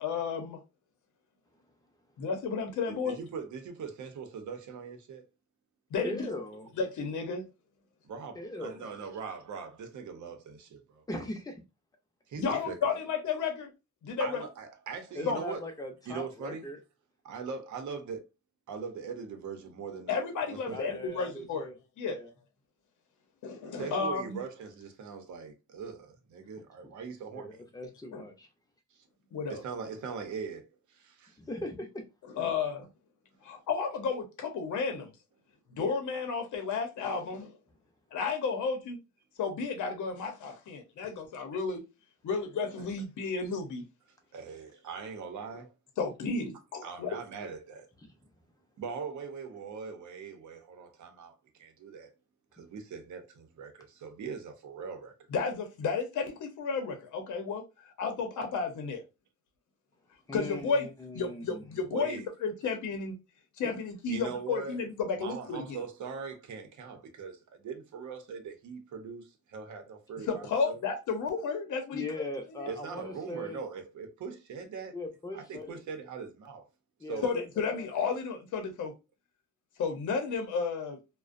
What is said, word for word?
Um, did I say what happened to that boy? Did you put Did you put sensual seduction on your shit? That is seduction, nigga. Rob, uh, no, no, Rob, Rob. This nigga loves that shit, bro. He's y'all, y'all didn't like that record? Did that I, record? I, actually, you know what? Like a you know what's funny? Record. I love, I love the, I love the edited version more than everybody loves the edited version for it. Yeah. Especially um, when you rush this, it just sounds like, ugh, nigga. All right, why are you so horny? That's too much. What else? It sounds like it sounds like Ed. uh, oh, I'm gonna go with a couple randoms. Doorman off their last album, and I ain't gonna hold you. So be it got to go in my top ten. That's gonna sound really, really aggressively being a newbie. Hey, I ain't gonna lie. So be it. I'm not mad at that. But oh, wait, wait, wait, wait, wait. Hold on, time out. We can't do that. Because we said Neptune's record, so B is a Pharrell record. That's a that is technically Pharrell record. Okay, well, I'll throw Popeyes in there. Because mm-hmm. your boy, your your, your boy Wait. is up there championing championing keys you know up before he need to go back and listen to it again. I'm so sorry, can't count because didn't Pharrell say that he produced Hell Had No Fury? Suppose that's the rumor. That's what he. Yeah, uh, it's not a rumor. Say, no, if, if Push said that, yeah, Push I think Push said it out of his mouth. Yeah. So, so that, so that means all of them. So that, so so none of them. Uh.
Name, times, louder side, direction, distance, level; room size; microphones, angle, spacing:
voice 1, 0.0-0.6 2.2-3.2 5.9-6.3 6.8-7.4 12.4-13.7 14.0-14.4 15.3-15.4 20.1-21.7 22.0-22.2 23.4-24.4 28.1-28.2 29.3-29.6 32.3-32.9 33.4-35.1 35.7-37.5 38.1-39.0 39.4-41.8 42.2-43.8 46.0-47.1 55.3-57.6 58.0-59.0 60.3-60.9 61.1-63.1 63.6-65.8 70.3-72.0 72.6-72.7 77.2-78.9 79.8-81.0, left 5 dB, 75° left, 0.7 m, -32 dB
voice 2, 2.9-5.2 8.0-11.0 12.3-12.8 14.2-15.6 16.1-16.7 17.2-18.3 18.7-20.8 23.8-27.6 28.9-29.0 29.5-31.4 44.3-45.7 46.8-47.9 48.8-52.1 52.5-55.2 61.8-62.3 64.1-64.8 65.1-70.8 72.7-74.9 75.3-76.7 77.1-77.3, right 5 dB, 70° right, 0.7 m, -41 dB
voice 3, 6.0-6.7 8.3-8.9 11.1-11.6 15.1-16.8 20.7-21.7 22.0-22.3 26.8-26.9 27.3-28.5 31.4-32.0 60.3-61.6 63.6-63.8 71.9-73.6 74.9-75.8 77.0-77.4 77.7-77.9, left 1 dB, 10° left, 0.6 m, -40 dB
2.4 x 2.1 x 2.4 m
cardioid pair, 135°, 30 cm